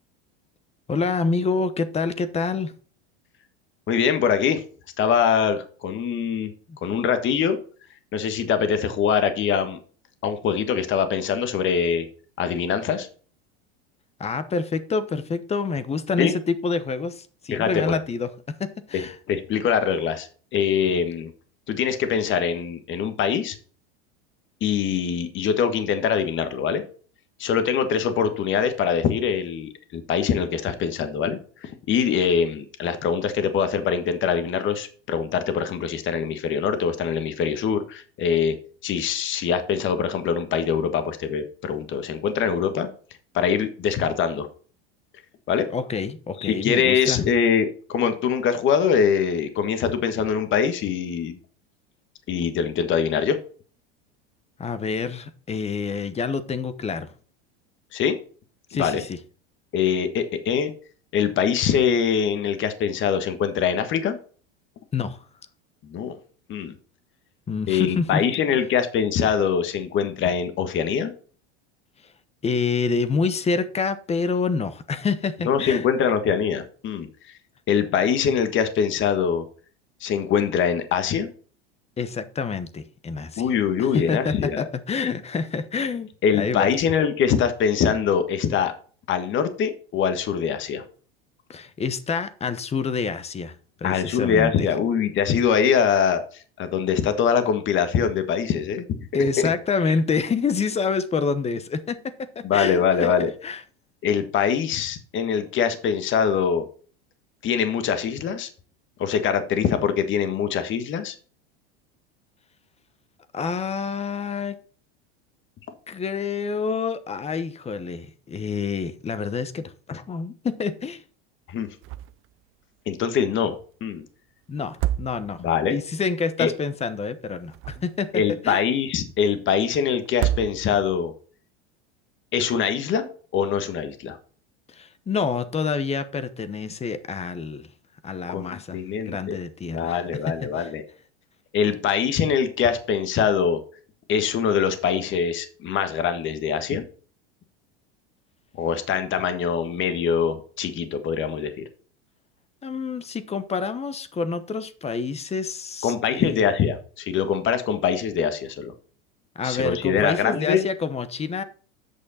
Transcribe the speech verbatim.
Hola amigo, ¿qué tal? ¿Qué tal? Muy bien, por aquí. Estaba con un, con un ratillo. No sé si te apetece jugar aquí a, a un jueguito que estaba pensando sobre adivinanzas. Ah, perfecto, perfecto. Me gustan ese ¿Sí? tipo de juegos. Siempre Fíjate, me han pues latido. te, te explico las reglas. Eh, tú tienes que pensar en, en un país y, y yo tengo que intentar adivinarlo, ¿vale? Solo tengo tres oportunidades para decir el, el país en el que estás pensando, ¿vale? Y eh, las preguntas que te puedo hacer para intentar adivinarlo es preguntarte, por ejemplo, si está en el hemisferio norte o está en el hemisferio sur. Eh, si, si has pensado, por ejemplo, en un país de Europa, pues te pregunto, ¿se encuentra en Europa? Para ir descartando, ¿vale? Ok, ok, Si me quieres, gusta. eh, como tú nunca has jugado, eh, comienza tú pensando en un país y, y te lo intento adivinar yo. A ver, eh, ya lo tengo claro. ¿Sí? Sí, sí, Vale. sí. Eh, eh, eh, eh, ¿El país eh, en el que has pensado se encuentra en África? No. No. Mm. Mm. ¿El país en el que has pensado se encuentra en Oceanía? Eh, de muy cerca, pero no. No se encuentra en Oceanía. Mm. ¿El país en el que has pensado se encuentra en Asia? Exactamente, en Asia. Uy, uy, uy, en Asia. ¿El Ahí país en va. el que estás pensando está al norte o al sur de Asia? Está al sur de Asia, Al sur de Asia. precisamente. Uy, te has ido ahí a, a donde está toda la compilación de países, ¿eh? Exactamente, sí sabes por dónde es. Vale, vale, vale. ¿El país en el que has pensado tiene muchas islas? ¿O se caracteriza porque tiene muchas islas? Ah, creo. Ay, híjole. Eh, la verdad es que no. Entonces no. Mm, No, no, no. Y Vale. sí sé en qué estás Eh, pensando, ¿eh? Pero no. ¿El país, el país en el que has pensado es una isla o no es una isla? No, todavía pertenece al, a la masa grande de Continente. tierra. Vale, vale, vale. ¿El país en el que has pensado es uno de los países más grandes de Asia? ¿O está en tamaño medio chiquito, podríamos decir? Mm, si comparamos con otros Con países, países de eh, Asia. Si lo comparas con países de Asia solo. a ¿Se ver, con considera países de grande? Asia como China.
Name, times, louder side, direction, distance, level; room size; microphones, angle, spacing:
voice 1, 0.9-2.7 6.7-6.8 14.2-19.2 20.9-21.0 45.7-47.2 54.6-57.1 58.7-59.2 64.9-65.2 67.5-68.2 72.4-75.8 82.0-83.5 83.8-86.1 86.3-86.7 91.5-94.7 99.1-103.6 113.3-114.6 115.9-121.0 124.5-125.4 125.7-128.6 134.7-137.7 138.0-138.8 139.1-140.7 152.6-156.4 159.3-161.4, left 5 dB, 20° left, 1.0 m, -27 dB
voice 2, 3.9-4.6 5.0-6.5 6.8-7.6 8.1-9.8 10.2-12.1 12.4-13.1 16.2-16.3 17.5-17.8 19.3-20.3 20.5-21.3 21.7-23.6 24.6-26.8 27.4-38.5 38.8-42.9 43.3-44.5 45.5-45.7 46.4-51.4 52.3-53.4 57.9-58.2 58.7-59.0 59.7-60.7 61.1-64.2 65.8-66.1 66.5-66.7 67.7-71.1 75.4-77.1 77.7-79.4 80.0-81.3 83.4-84.7 86.2-88.7 89.1-90.8 93.8-98.8 102.4-103.3 104.0-106.6 107.4-108.5 109.0-111.1 121.5-121.7 122.9-123.5 123.8-124.0 125.4-125.7 126.4-126.5 128.1-131.1 132.3-134.2 138.3-139.4 139.7-140.8 141.5-143.6 144.1-146.8 148.6-151.5 155.8-158.7 159.4-160.7, left 7 dB, 40° left, 1.5 m, -23 dB
sound 1, 121.8-122.3 122.6-122.7 124.6-125.6 127.3-128.2 130.0-131.0, right 13 dB, 45° right, 0.6 m, -29 dB
8.6 x 6.4 x 4.2 m
supercardioid pair, 110°, 31 cm